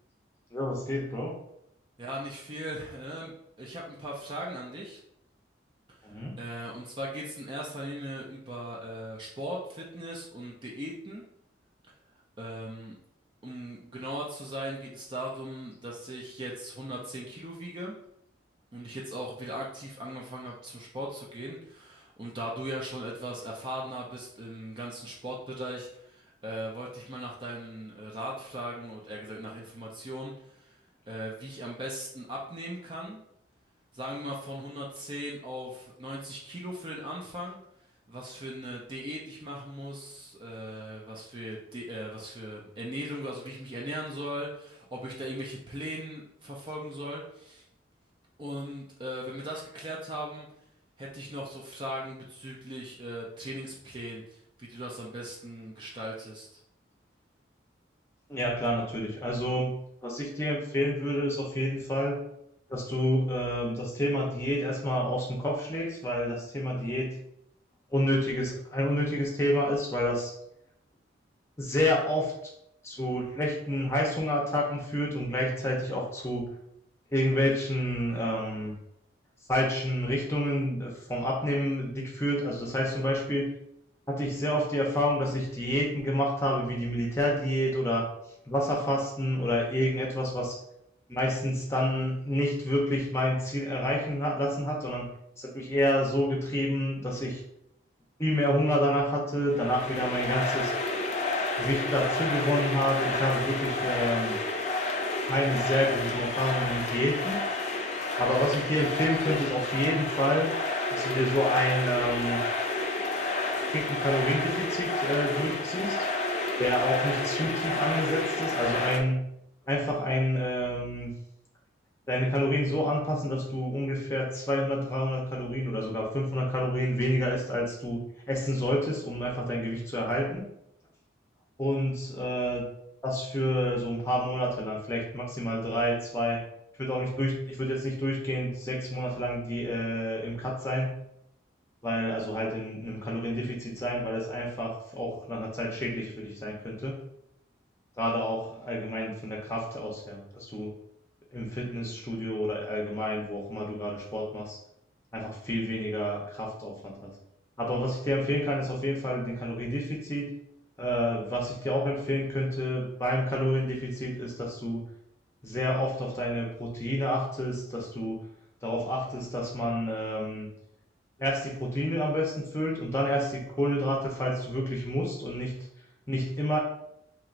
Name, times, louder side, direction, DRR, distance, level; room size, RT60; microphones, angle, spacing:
voice 1, 0.5-1.3 6.0-6.4 58.3-59.8 60.0-62.2 62.7-67.2 67.9-70.3 71.6-72.3 72.8-76.5 77.1-78.7 79.5-83.5 84.1-88.1 88.5-90.6 91.1-95.1 95.4-97.4 98.2-100.7 101.6-104.4 105.3-107.4 108.2-110.5 110.9-112.4 113.7-116.1 116.6-119.2 119.7-121.1 122.1-130.4 131.6-132.7 133.0-136.4 136.8-140.9 141.8-147.0 148.0-150.7 151.3-154.6 155.1-157.1 157.6-160.3 160.8-164.8 165.4-168.2 168.6-170.5 171.2-175.7 176.1-176.6, equal, 15° left, -2 dB, 0.7 m, -29 dB
voice 2, 2.0-5.0 6.0-11.2 12.4-12.9 13.4-18.0 18.7-33.2 33.9-37.6 38.1-47.6 48.4-50.5 51.0-56.5, equal, 25° right, -2 dB, 0.5 m, -39 dB
sound 1, 99.5-119.0, left 2 dB, 35° left, 0.4 m, -30 dB
4.4 x 2.9 x 2.5 m, 0.77 s
head